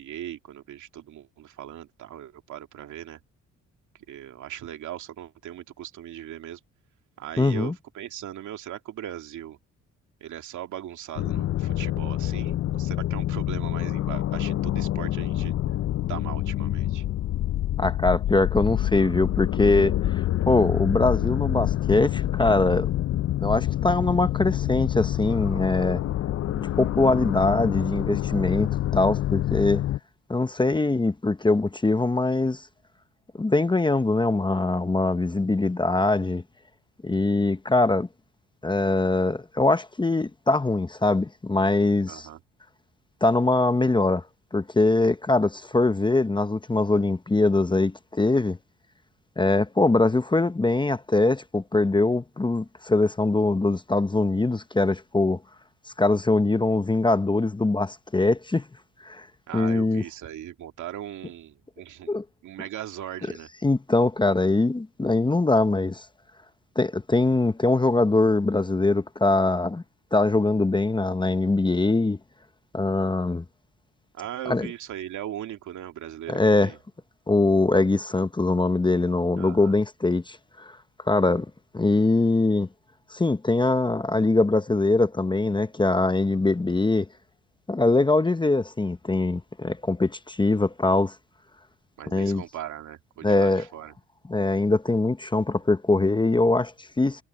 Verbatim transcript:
E quando eu vejo todo mundo falando e tal, eu paro pra ver, né? Que eu acho legal, só não tenho muito costume de ver mesmo. Aí eu Uhum. fico pensando, meu, será que o Brasil, ele é só bagunçado no futebol assim? Ou será que é um problema mais embaixo de todo esporte a gente tá mal ultimamente? Ah, cara, pior que eu não sei, viu? Porque, pô, o Brasil no basquete, cara, eu acho que tá numa crescente, assim, é, de popularidade, de investimento e tal, porque eu não sei por que o motivo, mas vem ganhando, né, uma, uma visibilidade. E, cara, é, eu acho que tá ruim, sabe? Mas Aham. tá numa melhora. Porque, cara, se for ver nas últimas Olimpíadas aí que teve, é, pô, o Brasil foi bem até, tipo, perdeu pro seleção do- dos Estados Unidos, que era, tipo, os caras reuniram os Vingadores do basquete. Ah, eu vi E isso aí. Montaram um, um, um Megazord, né? então, cara, aí, aí não dá, mas tem, tem, tem um jogador brasileiro que tá, tá jogando bem na, na N B A. ahn, Ah, eu cara, vi isso aí. Ele é o único, né? O brasileiro que é tem. o Egui Santos, o nome dele, no, no Aham. Golden State. Cara, e sim, tem a, a Liga Brasileira também, né? Que é a N B B. É legal de ver, assim, tem é competitiva e tal, Mas nem se mas compara, né? Com o de lá de fora. é, ainda tem muito chão para percorrer e eu acho difícil.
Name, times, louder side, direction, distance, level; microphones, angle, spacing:
voice 1, 0.0-3.2 4.1-6.6 7.2-9.6 10.2-15.5 16.1-17.0 42.1-42.4 59.5-63.5 74.1-76.8 79.3-79.7 92.0-93.9, right 11 dB, 75° right, 2.4 m, -39 dB
voice 2, 7.4-7.7 17.8-22.9 23.4-26.0 26.6-29.8 30.3-32.6 33.4-36.4 37.0-38.1 38.6-42.2 43.2-44.2 44.5-48.6 49.4-55.4 56.0-58.7 59.0-59.3 59.5-60.0 62.1-62.2 63.6-66.0 66.7-69.8 70.1-72.2 72.7-73.4 74.5-74.7 76.3-76.7 77.3-80.8 81.0-81.5 81.7-82.7 83.1-87.1 87.7-91.1 92.1-92.4 93.2-93.6 94.3-97.2, left 2 dB, 15° left, 1.0 m, -22 dB
Echoing wind, 11.2-30.0, left 13 dB, 50° left, 0.5 m, -27 dB
cardioid pair, 90°, 30 cm